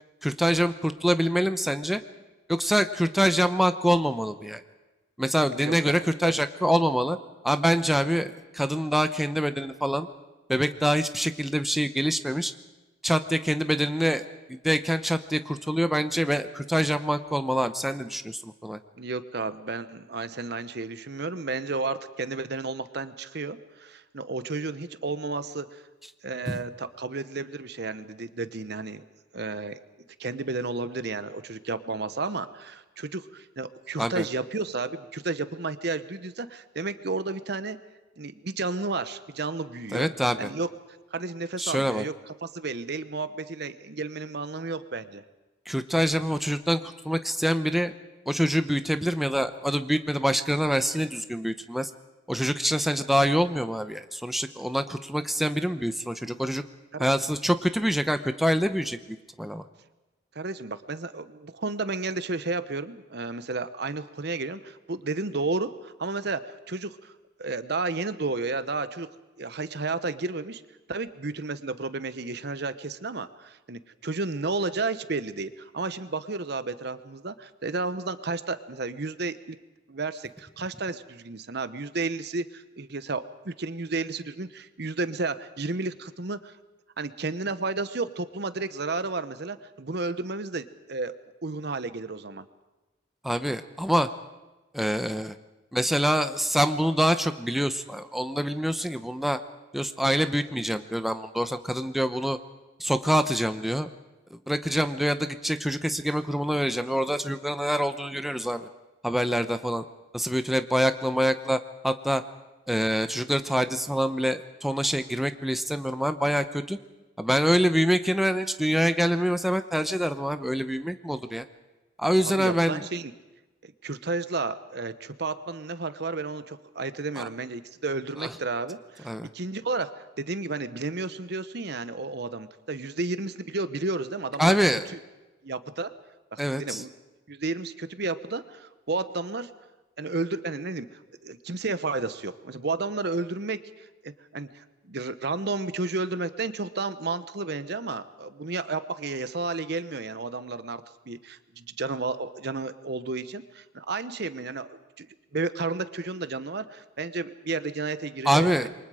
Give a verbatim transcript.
kürtaj yapıp kurtulabilmeli mi sence? Yoksa kürtaj yapma hakkı olmamalı mı yani? Mesela dinine göre kürtaj hakkı olmamalı. Ama bence abi kadın daha kendi bedenini falan, bebek daha hiçbir şekilde bir şey gelişmemiş. Çat diye kendi bedenine deyken çat diye kurtuluyor. Bence be, kürtaj yapma hakkı olmalı abi. Sen ne düşünüyorsun bu konu hakkında? Yok abi, ben aynı seninle aynı şeyi düşünmüyorum. Bence o artık kendi bedenin olmaktan çıkıyor. Yani o çocuğun hiç olmaması e, ta- kabul edilebilir bir şey yani dedi, dediğini hani e, kendi bedeni olabilir yani o çocuk yapmaması ama çocuk yani Abi kürtaj yapıyorsa abi, kürtaj yapılma ihtiyacı duyduysa demek ki orada bir tane hani bir canlı var, bir canlı büyüyor. evet abi. Yani yok kardeşim nefes Şöyle almıyor, bak. yok kafası belli değil muhabbetiyle gelmenin bir anlamı yok bence. Kürtaj yapıp o çocuktan kurtulmak isteyen biri o çocuğu büyütebilir mi? Ya da adı büyütmedi başkalarına versin, ne düzgün büyütülmez. O çocuk için sence daha iyi olmuyor mu abi yani? Sonuçta ondan kurtulmak isteyen biri mi büyüsün o çocuk? O çocuk hayatında çok kötü büyüyecek abi. Kötü halde büyüyecek büyük ihtimal ama. Kardeşim bak mesela bu konuda ben genelde şöyle şey yapıyorum. Ee, mesela aynı konuya geliyorum. Bu dedin doğru ama mesela çocuk e, daha yeni doğuyor ya daha çocuk e, hiç hayata girmemiş. Tabii ki büyütülmesinde problem yaşay- yaşanacağı kesin ama hani çocuğun ne olacağı hiç belli değil. Ama şimdi bakıyoruz abi etrafımızda. Etrafımızdan kaçta mesela yüzde versek kaç tanesi düzgün insan abi? Yüzde ellisi mesela ülkenin yüzde ellisi düzgün. Yüzde mesela yirmilik kısmı hani kendine faydası yok, topluma direkt zararı var mesela. Bunu öldürmemiz de e, uygun hale gelir o zaman. Abi ama eee, mesela sen bunu daha çok biliyorsun abi. Onu da bilmiyorsun ki, bunda diyorsun aile büyütmeyeceğim diyor. Ben bunu doğursam kadın diyor bunu sokağa atacağım diyor. Bırakacağım diyor ya da gidecek çocuk esirgeme kurumuna vereceğim diyor. Orada çocukların neler olduğunu görüyoruz abi. Haberlerde falan. Nasıl büyütülüp bayakla mayakla, hatta eee, çocukları taciz falan bile, tonla şey girmek bile istemiyorum abi. Bayağı kötü. Ha, Ben öyle büyümek yerine ben hiç dünyaya gelmemeyi mesela ben tercih ederdim abi. Öyle büyümek mi olur ya? Abi o yüzden Abi abi ben yapılan şeyin e, kürtajla e, çöpe atmanın ne farkı var ben onu çok ayırt edemiyorum. Bence ikisi de öldürmektir abi. abi, İkinci olarak dediğim gibi hani bilemiyorsun diyorsun ya hani o, o adamın. Da yüzde yirmisini biliyor, biliyoruz değil mi? Adam abi kötü yapıda. Bak yine evet. yüzde yirmisi kötü bir yapıda. Bu adamlar yani öldür yani ne diyeyim e, kimseye faydası yok. Mesela bu adamları öldürmek e, hani r- random bir çocuğu öldürmekten çok daha mantıklı bence ama bunu ya- yapmak yasal hale gelmiyor yani o adamların artık bir c- canı va- canı olduğu için. Yani aynı şey mi yani ç- bebek karnındaki çocuğun da canı var. Bence bir yerde cinayete girecek Abi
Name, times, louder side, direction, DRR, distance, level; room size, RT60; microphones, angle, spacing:
voice 1, 0.2-2.0 2.5-4.6 5.2-7.2 7.4-10.1 10.5-12.5 13.0-14.2 14.5-18.8 26.5-26.6 34.0-34.2 39.9-40.5 41.6-42.0 45.7-46.8 47.0-47.9 48.3-51.9 52.3-56.6 57.0-59.0 59.4-59.6 93.2-94.1 94.7-95.4 95.7-99.4 99.7-102.4 102.8-103.9 104.3-108.7 109.0-109.9 110.1-112.2 112.7-116.8 117.2-121.4 122.0-122.9 127.2-127.3 128.2-128.3 129.0-129.3 134.4-134.8 136.4-136.8 158.2-158.7, equal, ahead, 8 dB, 0.8 m, -25 dB
voice 2, 5.5-6.3 19.0-25.8 26.2-29.0 29.3-29.8 30.2-37.8 38.2-40.1 40.4-40.7 41.1-42.1 42.4-45.2 56.9-57.0 60.3-67.1 67.4-69.1 69.4-70.6 70.9-79.6 79.9-86.5 87.0-91.1 91.4-92.5 122.2-123.1 123.6-134.7 135.4-135.9 136.3-136.9 137.3-139.5 140.0-155.1 155.3-158.7, right 3 dB, 60° right, 13 dB, 1.0 m, -32 dB
27.5 x 23.5 x 4.9 m, 1.1 s
head